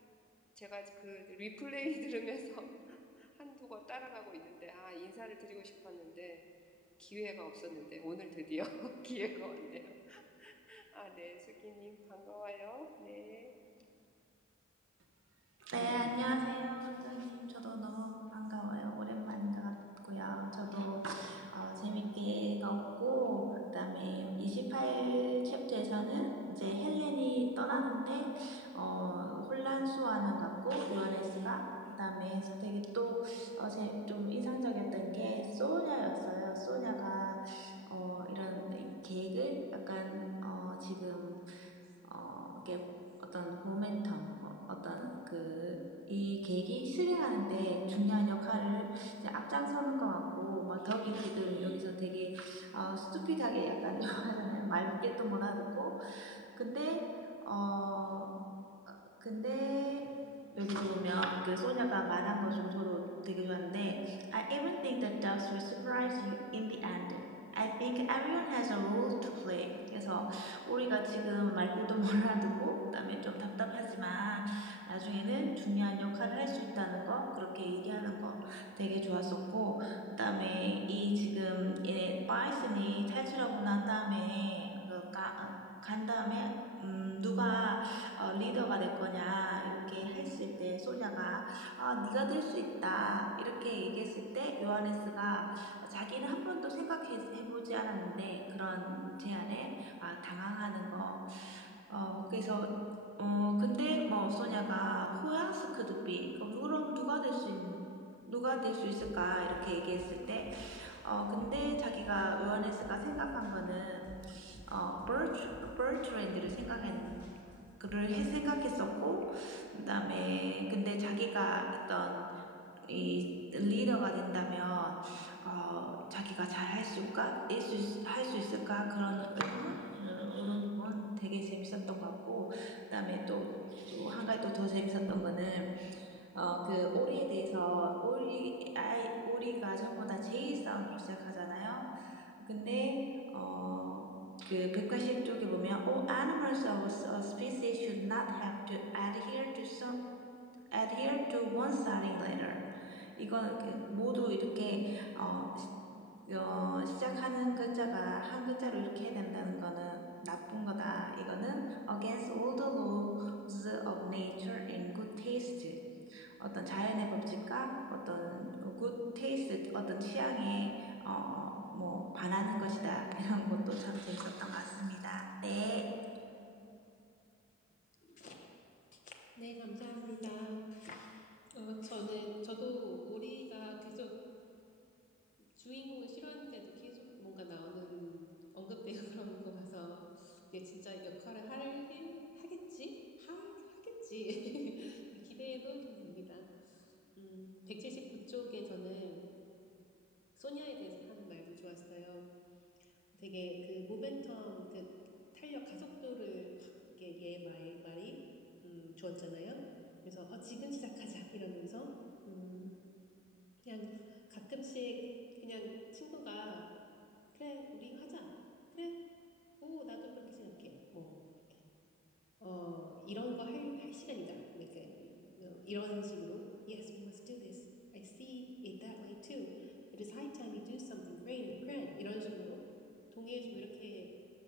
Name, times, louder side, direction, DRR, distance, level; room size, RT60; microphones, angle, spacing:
voice 1, 0.6-6.5 7.0-13.5, equal, 5° left, 3 dB, 0.6 m, -47 dB
voice 2, 15.6-19.8 20.0-41.7 42.1-42.8 43.2-45.8 46.1-57.0 57.5-58.3 58.9-60.2 60.5-67.2 67.5-85.5 85.8-86.5 86.8-102.7 103.2-107.8 108.3-117.1 117.8-122.4 122.8-143.0 143.3-144.1 144.4-150.0 150.7-155.7 155.9-165.8 166.1-175.9, right 1 dB, 90° right, 4 dB, 1.2 m, -37 dB
sound 1, 109.0-119.0, equal, 10° right, 2.2 m, -54 dB
voice 3, 178.0-178.5 178.9-184.1 185.6-188.3 188.5-199.2 200.4-202.2 202.8-202.9 203.2-204.9 205.3-206.7 207.0-208.2 208.6-209.6 210.0-211.9 212.2-212.8 213.6-215.0 215.4-216.6 217.3-218.3 218.7-219.0 219.6-221.2 222.4-227.6 227.9-232.6 233.1-234.1, left 1 dB, 40° left, 2 dB, 1.1 m, -46 dB
12.0 x 6.7 x 6.0 m, 2.6 s
head